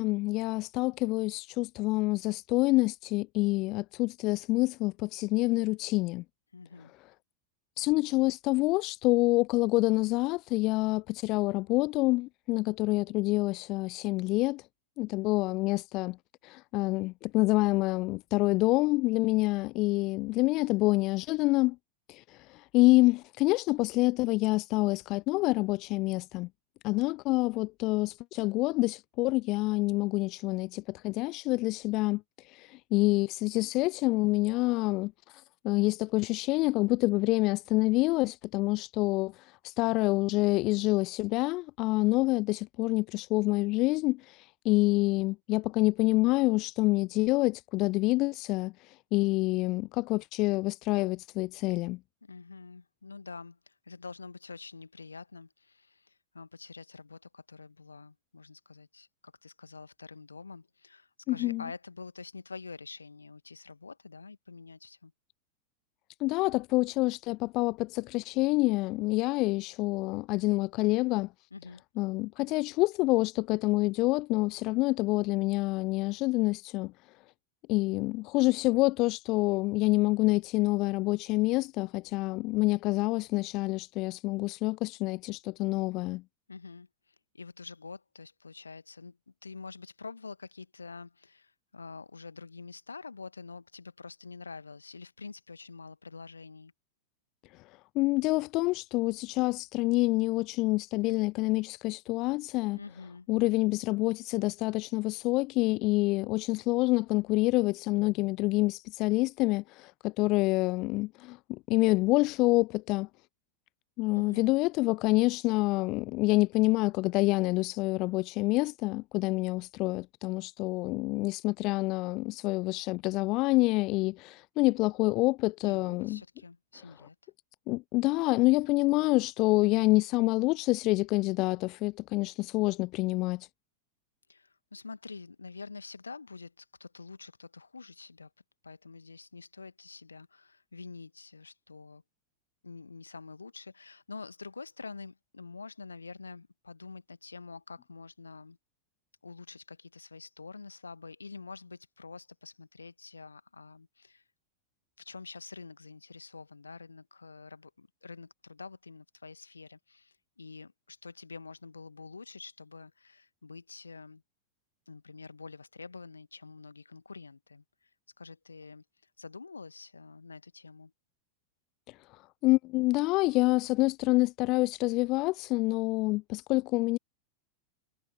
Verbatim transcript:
М, Я сталкиваюсь с чувством застойности и отсутствия смысла в повседневной рутине. Мгм. Все началось с того, что около года назад я потеряла работу, на которой я трудилась а, семь лет. Это было место, э, так называемое второй дом для меня, и для меня это было неожиданно. И, конечно, после этого я стала искать новое рабочее место. Однако вот э, спустя год до сих пор я не могу ничего найти подходящего для себя. И в связи с этим у меня э, есть такое ощущение, как будто бы время остановилось, потому что старое уже изжило себя, а новое до сих пор не пришло в мою жизнь. И я пока не понимаю, что мне делать, куда двигаться и как вообще выстраивать свои цели. Мгм. Ну да, это должно быть очень неприятно, а, потерять работу, которая была, можно сказать, как ты сказала, вторым домом. Скажи, а Мгм. это было, то есть, не твое решение уйти с работы, да, и поменять все? Да, так получилось, что я попала под сокращение. Я и еще один мой коллега. Эм, Хотя я чувствовала, что к этому идет, но все равно это было для меня неожиданностью. И хуже всего то, что я не могу найти новое рабочее место, хотя мне казалось вначале, что я смогу с легкостью найти что-то новое. И вот уже год, то есть, получается, ну, ты, может быть, пробовала какие-то а, уже другие места работы, но тебе просто не нравилось? Или, в принципе, очень мало предложений? М, Дело в том, что сейчас в стране не очень стабильная экономическая ситуация, Мгм. уровень безработицы достаточно высокий, и очень сложно конкурировать со многими другими специалистами, которые м, имеют больше опыта. Э, Ввиду этого, конечно, м, я не понимаю, когда я найду свое рабочее место, куда меня устроят, потому что, несмотря на свое высшее образование и ну, неплохой опыт, э, Все-таки семь лет. М, да, но я понимаю, что я не самая лучшая среди кандидатов, и это, конечно, сложно принимать. Ну смотри, наверное, всегда будет кто-то лучше, кто-то хуже тебя, п- поэтому здесь не стоит себя винить, э, что н- не самый лучший. Но с другой стороны, можно, наверное, подумать на тему, а как можно улучшить какие-то свои стороны слабые, или, может быть, просто посмотреть, а, а, в чем сейчас рынок заинтересован, да, рынок, э, рабо- рынок труда вот именно в твоей сфере, и что тебе можно было бы улучшить, чтобы быть, э, например, более востребованной, чем многие конкуренты. Скажи, ты задумывалась э, на эту тему? М, Да, я, с одной стороны, стараюсь развиваться, но поскольку у меня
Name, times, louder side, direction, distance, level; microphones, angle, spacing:
voice 1, 0.0-6.2 7.8-14.6 15.0-16.2 16.4-21.8 22.1-26.5 26.8-52.0 61.3-61.6 66.2-71.3 72.0-76.9 77.7-86.2 97.5-97.6 98.0-102.8 103.3-113.1 114.0-126.2 127.7-133.5 171.9-177.0, left 21 dB, 40° left, 0.4 m, -27 dB
voice 2, 6.5-6.9 52.2-65.1 71.5-71.8 86.5-96.7 102.8-103.3 114.1-114.5 125.6-127.1 134.3-138.3 138.6-142.0 142.6-148.6 149.2-154.2 155.0-164.2 164.9-167.6 168.2-168.8 169.2-170.9, left 4 dB, 75° left, 1.6 m, -47 dB
figure-of-eight pair, 90°, 0 cm